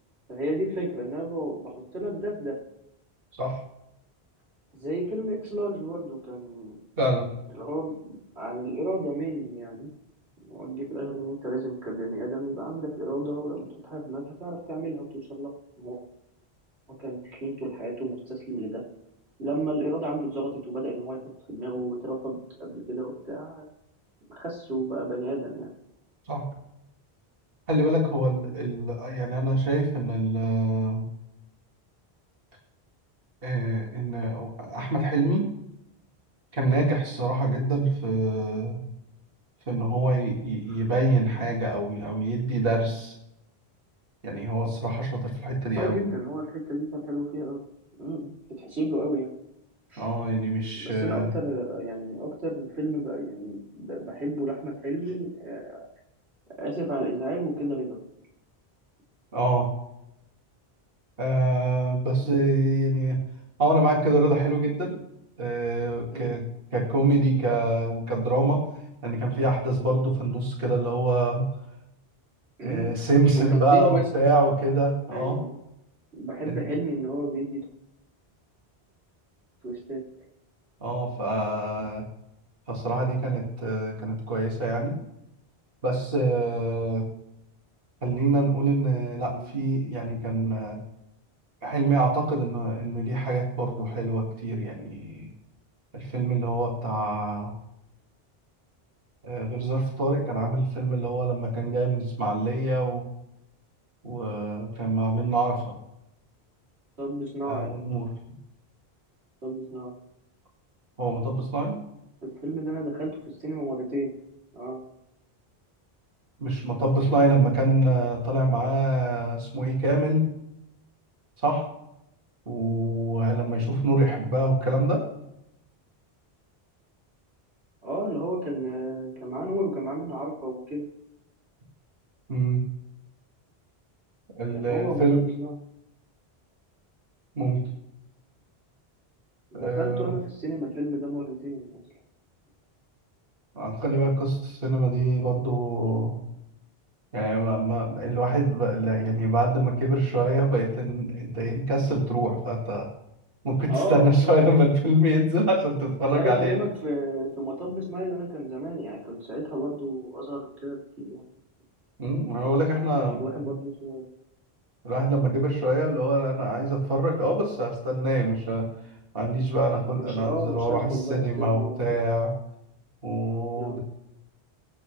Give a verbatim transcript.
فهي دي الفكرة إن أنا ب- بحط لك ده في ده. صح. زي فيلم إكس لارج برضه كان فعلا. اللي هو عن الإرادة مني يعني. وجه في الآخر إن أنت لازم كبني آدم يبقى عندك إرادة، ولو تتحد ما أنت هتعرف تعملها وتوصل لها. هو هو كان تخين طول حياته مستسلم لده. لما الإرادة عنده اتظبطت وبدأ إن هو يحط في دماغه واترفض قبل كده وبتاع، خس وبقى بني آدم يعني. صح. خلي بالك هو ال... ال... يعني أنا شايف إن ال... آه، إن أحمد حلمي كان ناجح الصراحة جدا في في إن هو ي- ي- يبين حاجة أو أو يدي درس. يعني هو الصراحة شاطر في الحتة دي اه أوي. جدا، هو الحتة دي كان حلو فيها أوي. أمم، بتحسب له أوي يعني. اه يعني مش بس أنا أكتر يعني أكتر فيلم بقى يعني ب- بحبه لأحمد حلمي، آه، آسف على الإزعاج وكده رضا. اه آه، بس يعني اه انا معاك كده، رضا حلو جدا. آه أمم، ك ككوميدي ك كدراما. يعني كان في احداث برضو في النص كده اللي هو آه أمم. مش سمسم بقى التمثيل بس. وبتاع وكده اه. أيوه، بحب حلمي إن هو بيدي تويستات. اه ف فالصراحة دي كانت آه كانت كويسة يعني. بس آه خلينا نقول ان لا، في يعني كان آه، حلمي اعتقد ان ان ليه حاجات برضو حلوة كتير يعني. الفيلم اللي هو بتاع آه، غير ظرف طارق، كان عامل الفيلم اللي هو لما كان جاي من إسماعيلية و... وكان مع منة عرفة. طب آه، صناعي. ونور. طب صناعي. هو مطب صناعي. الفيلم ده أنا دخلته في السينما مرتين. اه. مش مطب صناعي لما كان آه، طالع معاه اسمه ايه كامل، صح؟ ولما يشوف نور يحبها والكلام ده. اه، اللي هو كان كان معاه نور وكان معاه منة عرفة وكده. مم. ال- كان هو الفيلم مطب صناعي. ممكن. دخلته أنا آه، في السينما الفيلم ده مرتين أصلا. خلي بالك قصة السينما دي برضو. يعني ما ما الواحد بقى لا، يعني بعد ما كبر شوية بقيت إن- انت ايه مكسل تروح، فانت ممكن تستنى اه شوية لما الفيلم ينزل عشان لا، تتفرج عليه. بكلمك في في مطب صناعي اللي انا كان زمان يعني، كنت ساعتها برضو اصغر من كده بكتير يعني. امم انا بقول لك احنا الواحد برضو صغير. الواحد لما كبر شوية اللي هو انا عايز اتفرج اه، بس هستناه، مش ه- ما عنديش بقى انا خلق مش انا اه انزل مش واروح هدخل بقى السينما الفيلم و... وبتاع و... مم.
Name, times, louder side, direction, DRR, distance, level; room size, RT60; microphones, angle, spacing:
voice 1, 0.3-2.6 4.8-6.8 7.6-8.0 8.4-9.9 10.4-15.5 15.8-16.0 17.0-18.8 19.4-21.2 21.5-23.7 24.3-25.7 28.6-28.7 36.7-36.9 40.7-40.8 45.8-47.6 48.0-48.3 48.6-49.3 49.9-50.1 50.8-55.8 56.6-58.0 66.1-66.4 72.6-72.9 73.3-74.0 75.1-75.6 76.1-77.6 79.6-80.0 89.3-89.5 107.0-107.7 109.4-109.9 112.2-114.1 114.5-114.8 127.8-130.8 134.5-135.5 139.5-141.8 153.7-154.3 156.1-161.2 163.0-164.0 169.9-172.0 173.6-173.8, right 1 dB, 90° right, -4 dB, 3.6 m, -32 dB
voice 2, 7.0-7.3 26.3-26.5 27.7-31.1 33.4-35.5 36.5-38.8 39.7-43.1 44.2-46.0 50.0-51.3 59.3-59.7 61.2-63.2 63.6-65.0 65.4-66.4 66.7-68.7 69.0-71.5 72.6-75.4 76.5-76.6 80.8-82.0 82.7-85.0 85.8-87.1 88.0-90.8 91.6-95.3 95.9-97.6 99.2-103.1 104.0-105.7 107.4-108.1 111.0-111.8 116.4-120.3 121.4-121.6 122.5-125.1 132.3-132.6 134.4-135.2 137.4-137.6 139.5-140.1 143.5-146.2 147.1-152.9 153.4-156.6 162.0-163.5 164.8-168.7 169.1-172.4 173.0-173.8, right 2 dB, 60° right, -1 dB, 2.4 m, -25 dB
23.5 x 8.6 x 3.3 m, 0.82 s
omnidirectional pair, 1.1 m